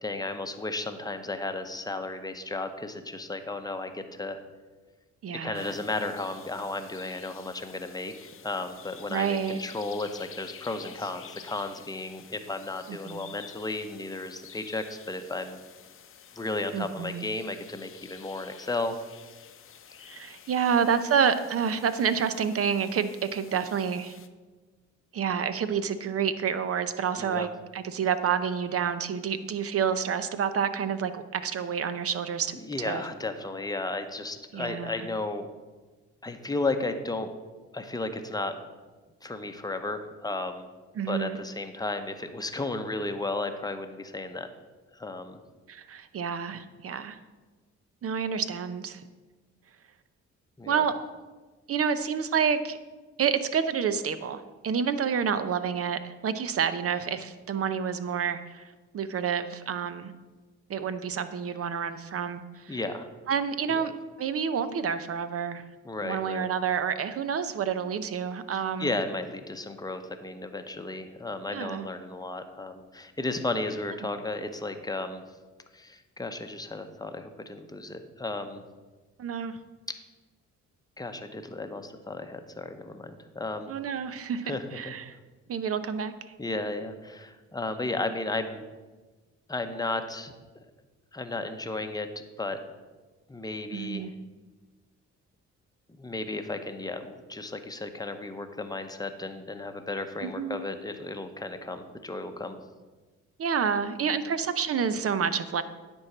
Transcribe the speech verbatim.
Dang, I almost wish sometimes I had a salary-based job because it's just like, oh no, I get to. It Yeah. kind of doesn't matter how I'm how I'm doing. I know how much I'm going to make. Um, but when I'm in Right. control, it's like there's pros and cons. The cons being if I'm not doing well Mhm. mentally, neither is the paychecks. But if I'm really on top of my Mhm. game, I get to make even more in Excel. Yeah, that's a uh, that's an interesting thing. It could it could definitely yeah, it could lead to great, great rewards, but also I Yeah. I could see that bogging you down too. Do you do you feel stressed about that kind of like extra weight on your shoulders to to Yeah, definitely. Yeah, I just I I yeah. know I feel like I don't I feel like it's not for me forever. Um, but at the Mhm. same time, if it was going really well, I probably wouldn't be saying that. Um, Yeah, yeah. No, I understand. yeah. Well, you know, it seems like it, it's good that it is stable. And even though you're not loving it, like you said, you know, if, if the money was more lucrative, um, it wouldn't be something you'd want to run from. Yeah. And, you know, Yeah. maybe you won't be there forever, one Right, way or right. another, or eh, who knows what it'll lead to. Um, Yeah, it might lead to some growth. I mean, eventually, um, I know I'm yeah. learning a lot. Um, it is funny as we were Good. talking. Uh, it's like, um, gosh, I just had a thought. I hope I didn't lose it. Um, Oh, no. gosh, I did. I lost the thought I had. Sorry, never mind. Um, Oh, no. Maybe it'll come back. yeah, yeah. Uh, but yeah, I mean, I'm, I'm not, I'm not enjoying it, but maybe, Mm, maybe if I can, yeah, just like you said, kind of rework the mindset and and have a better framework mhm. of it, it it'll kind of come. The joy will come. Yeah. Yeah. And perception is so much of life.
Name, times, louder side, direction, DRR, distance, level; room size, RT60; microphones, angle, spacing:
voice 1, 0.0-4.4 5.4-15.6 16.4-19.0 27.2-27.5 32.5-35.5 36.2-37.3 37.7-38.5 39.2-40.7 41.1-44.5 44.9-45.4 50.6-50.8 62.7-63.1 63.7-63.8 65.8-66.5 68.5-75.2 75.7-78.6 81.0-83.7 84.4-84.9 86.4-88.6 89.5-90.3 91.1-92.1 92.4-92.6 93.3-94.1 96.0-102.6, left 2 dB, 15° left, 7 dB, 0.8 m, -34 dB
voice 2, 5.2-5.8 9.1-9.6 12.9-13.2 16.7-17.2 20.1-24.2 25.1-33.0 34.5-35.1 41.0-41.4 45.7-47.2 48.0-49.0 50.7-50.9 51.7-52.8 53.2-60.1 60.7-62.8 63.3-63.9 64.2-65.6 66.0-69.0 71.5-71.9 79.2-79.6 83.7-85.2 85.5-86.1 93.7-94.1 100.2-100.6 103.4-105.6, right 7 dB, 50° right, 12 dB, 0.7 m, -29 dB
sound 1, 5.5-24.3, left 8 dB, 45° left, 0.7 m, -50 dB
9.6 x 4.6 x 7.1 m, 1.3 s
cardioid pair, 90°, 30 cm